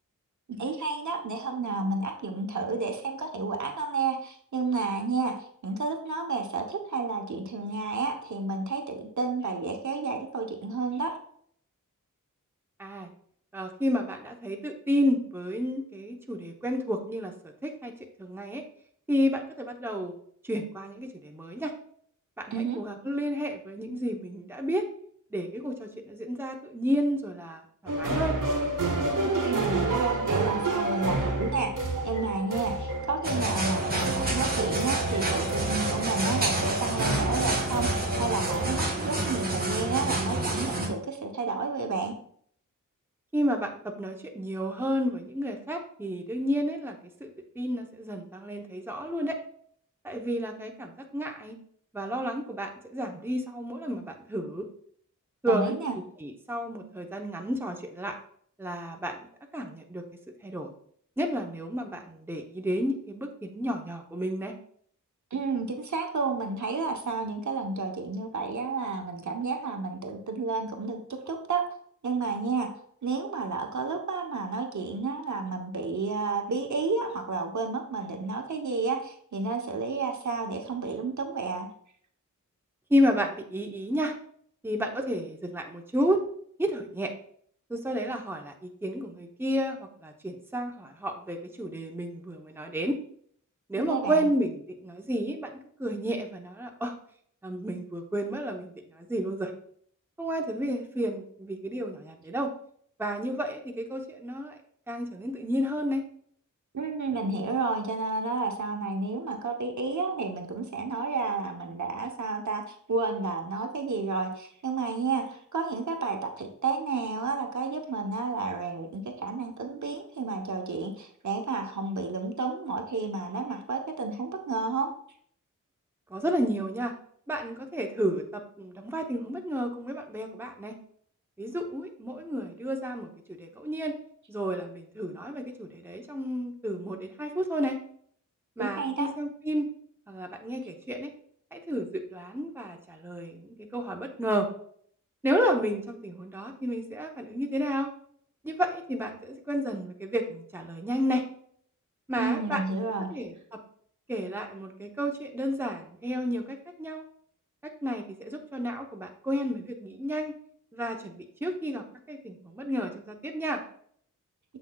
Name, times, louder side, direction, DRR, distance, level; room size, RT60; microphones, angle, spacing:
voice 1, 0.5-5.4 5.6-11.2 22.5-22.8 29.2-37.9 38.2-42.1 55.5-56.0 65.3-71.7 72.0-72.7 73.0-81.7 93.9-94.3 106.7-124.9 138.6-139.1 152.2-153.1, right 4 dB, 65° right, 4 dB, 0.9 m, -31 dB
voice 2, 13.5-17.9 18.2-18.6 19.1-20.1 20.4-21.7 22.4-24.8 25.3-28.3 43.3-49.4 50.0-51.6 51.9-54.7 55.4-55.7 56.2-58.1 58.6-59.3 59.5-60.0 60.4-60.7 61.2-64.5 82.9-84.1 84.6-86.2 86.6-87.1 87.7-93.0 93.7-96.9 97.4-99.5 100.2-102.5 103.0-104.6 104.9-106.0 126.1-126.9 127.3-130.8 131.4-133.1 133.4-133.9 134.3-137.8 138.6-139.7 140.1-141.1 141.5-144.5 145.2-147.9 148.4-151.2 152.1-152.6 153.1-153.6 154.1-157.0 157.8-160.3 160.7-163.6, equal, 5° right, 2 dB, 0.8 m, -31 dB
sound 1, 27.9-38.9, right 2 dB, 80° right, 1.3 m, -29 dB
sound 2, 33.2-40.9, right 2 dB, 30° right, 1.3 m, -29 dB
7.3 x 6.1 x 2.3 m, 0.62 s
wide cardioid pair, 90°, 32 cm